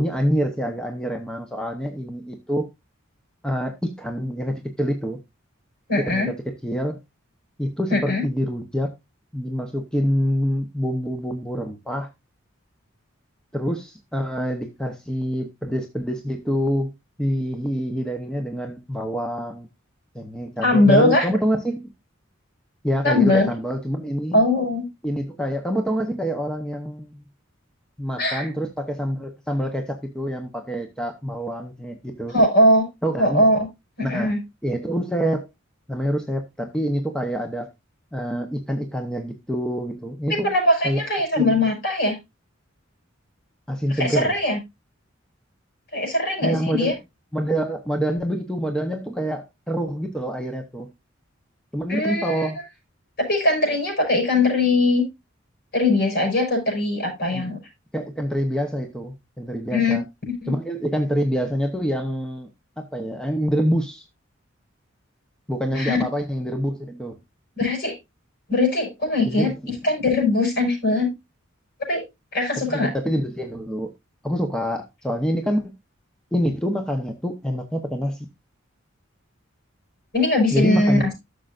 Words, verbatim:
Ini anyir sih, agak anyir emang, soalnya ini itu uh, ikan yang kecil-kecil itu, ikan yang Mm-mm. kecil-kecil, itu seperti Mm-mm. dirujak, dimasukin bumbu-bumbu rempah, terus uh, dikasih pedes-pedes gitu, dihidanginnya dengan bawang, cengkeh, cabai. Sambel Kamu, nggak? kamu tau gak sih? Ya kayak gitu kayak Sambel. sambal, cuman ini Oh, ini tuh kayak kamu tau gak sih kayak orang yang makan terus pakai sambal sambal kecap itu yang pakai cap bawang cengkeh gitu, oh, oh, tahu oh, kan? oh. Nah, Mm-mm. ya itu rusep, namanya rusep. Tapi ini tuh kayak ada eh, ikan-ikannya gitu gitu. Ini Tapi tuh penampakannya kayak kayak sambal asin mata ya? asin Kayak seger. serai ya? Kayak serai nggak Ya sih model dia? model modelnya begitu, modelnya tuh kayak keruh gitu loh airnya tuh. Cuman ini kental. Hmm, tapi ikan terinya pakai ikan teri teri biasa aja atau teri apa yang? Ikan, ikan teri biasa itu, ikan teri biasa. Hmm. Cuma ikan teri biasanya tuh yang apa ya, yang direbus, bukan yang diapa-apain, yang direbus itu. Berarti, berarti, oh my god, Jadi, ikan direbus aneh banget. Tapi kakak tapi suka nggak? tapi dibersihin dulu. Aku suka, soalnya ini kan ini tuh makannya tuh enaknya pakai nasi. Ini Jadi ngabisin makan nasi.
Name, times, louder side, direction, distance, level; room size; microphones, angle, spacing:
voice 1, 0.0-2.7 3.4-5.2 6.0-7.0 7.6-8.9 9.3-12.1 13.5-16.9 17.2-19.7 20.1-21.9 22.8-24.4 25.0-27.3 28.0-32.3 33.0-33.5 34.0-34.3 34.6-35.5 35.9-37.7 38.1-40.5 40.8-41.0 41.4-41.7 43.7-44.4 46.4-47.0 47.3-50.9 51.7-52.6 57.3-57.5 57.9-60.0 60.5-62.5 62.8-64.0 65.5-67.2 69.2-69.5 72.7-73.9 74.2-75.7 76.3-78.3 80.5-81.1, equal, 5° left, 0.9 m, -26 dB
voice 2, 5.9-6.3 7.9-8.2 20.6-21.3 23.0-23.5 24.3-24.9 28.2-28.5 32.3-32.9 33.2-33.6 34.0-34.4 40.3-42.2 44.0-44.6 45.9-46.9 51.9-52.5 53.2-55.0 55.7-57.6 59.7-60.0 60.4-60.5 65.7-66.0 67.6-67.9 68.5-71.1 71.9-72.0 72.3-72.9 80.1-81.0, left 2 dB, 55° left, 5.7 m, -20 dB
14.5 x 6.5 x 2.5 m
head